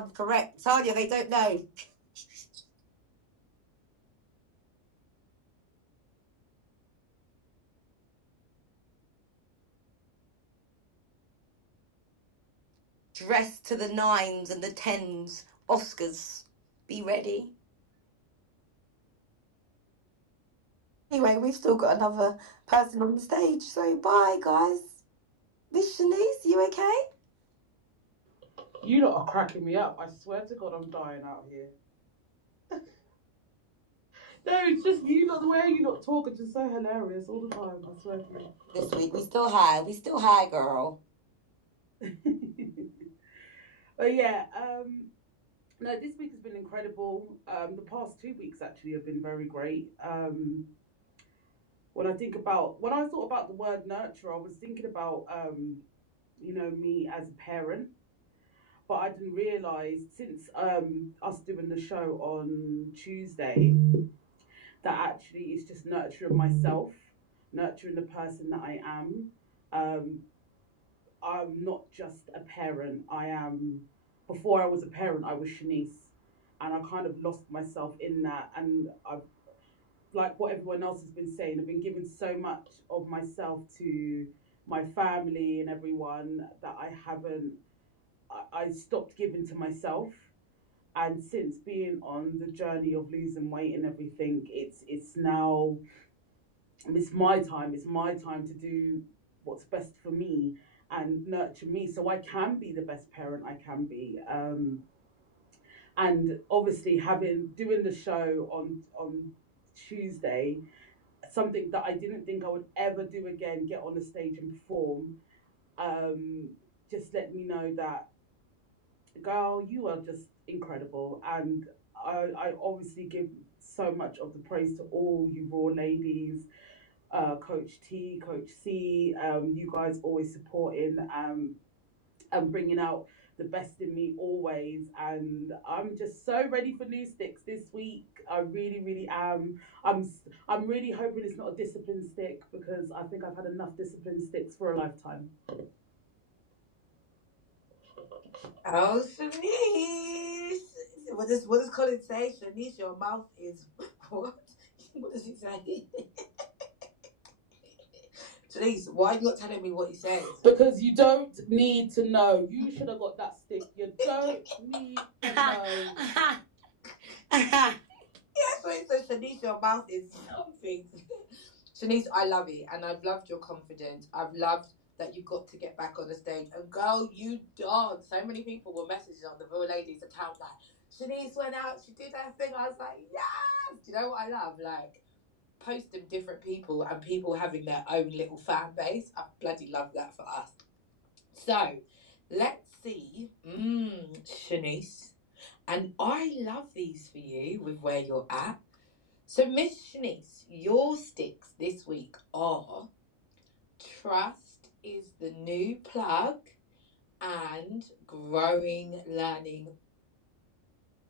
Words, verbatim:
Correct. Tanya, they don't know. Dressed to the nines and the tens. Oscars. Be ready. Anyway, we've still got another person on the stage, so bye, guys. Miss Shanice, you okay? You lot are cracking me up. I swear to God, I'm dying out here. No, it's just you lot, the way you lot talk is just so hilarious all the time. I swear to you. This week, we still high. We still high, girl. But yeah, um, no, this week has been incredible. Um, the past two weeks actually have been very great. Um, when I think about, when I thought about the word nurture, I was thinking about, um, you know, me as a parent. But I didn't realise, since um, us doing the show on Tuesday, that actually it's just nurturing myself, nurturing the person that I am. Um, I'm not just a parent. I am, before I was a parent, I was Shanice. And I kind of lost myself in that. And I've, like what everyone else has been saying, I've been giving so much of myself to my family and everyone that I haven't, I stopped giving to myself. And since being on the journey of losing weight and everything, it's it's now, it's my time, it's my time to do what's best for me and nurture me so I can be the best parent I can be. Um, and obviously having, doing the show on, on Tuesday, something that I didn't think I would ever do again, get on the stage and perform, um, just let me know that, girl, you are just incredible. And I, I obviously give so much of the praise to all you Raw ladies, uh, Coach T, Coach C, um, you guys always supporting um, and bringing out the best in me always. And I'm just so ready for new sticks this week. I really, really am. I'm, I'm really hoping it's not a discipline stick, because I think I've had enough discipline sticks for a lifetime. Oh, Shanice! What does what does Colin say? Shanice, your mouth is what? What does he say? Shanice, why are you not telling me what he says? Because you don't need to know. You should have got that stick. You don't need to know. Yes, what it says. Shanice, your mouth is something. Shanice, I love it, and I've loved your confidence. I've loved that you got to get back on the stage. And girl, you dance. So many people were messaging on the Real Ladies account like, Shanice went out, she did that thing. I was like, yes! Do you know what I love? Like, posting different people and people having their own little fan base. I bloody love that for us. So, let's see. Mmm, Shanice. And I love these for you with where you're at. So, Miss Shanice, your sticks this week are trust is the new plug and growing, learning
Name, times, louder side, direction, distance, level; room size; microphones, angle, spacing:
voice 1, 0.0-1.6 2.3-2.4 13.1-15.4 15.7-16.4 16.9-17.5 21.1-24.8 25.7-27.1 38.7-40.9 165.2-166.4 167.0-167.8, right 4 dB, 70° right, 0.4 m, -26 dB
voice 2, 28.7-31.7 32.7-32.8 34.1-38.9 42.0-42.8 43.3-43.7 44.0-45.0 45.8-50.6 52.0-55.8 56.4-57.9 58.9-64.0 64.5-66.9 67.5-69.2 69.7-70.2 71.2-72.1 72.5-73.8 74.3-75.8 76.6-79.2 80.1-82.6 82.9-84.3 84.7-87.5 88.3-90.1 90.9-96.0 96.8-99.0 99.4-100.5 100.9-104.8 105.7-109.3 109.8-110.9 111.3-115.1 115.8-116.5 116.9-118.0 119.2-120.1 120.5-121.6 121.9-123.4 123.8-126.8 127.1-127.7 127.9-131.5 132.3-133.0 133.4-138.0 138.3-140.1 140.5-145.6 148.0-148.5 160.2-165.9, right 4 dB, 50° right, 0.8 m, -31 dB
voice 3, 148.6-154.3 154.9-156.0 157.6-157.7 158.1-160.3 164.0-164.3 166.8-167.2 168.3-171.5 171.7-174.6 175.0-180.5 180.9-184.9 185.6-190.4 191.4-191.8 192.3-192.6 192.8-195.1 195.4-198.5 199.3-201.3 201.6-202.0 202.3-202.9 203.8-204.3 204.8-206.3 207.2-209.7, left 3 dB, 45° left, 0.8 m, -32 dB
3.0 x 2.2 x 2.3 m
omnidirectional pair, 1.4 m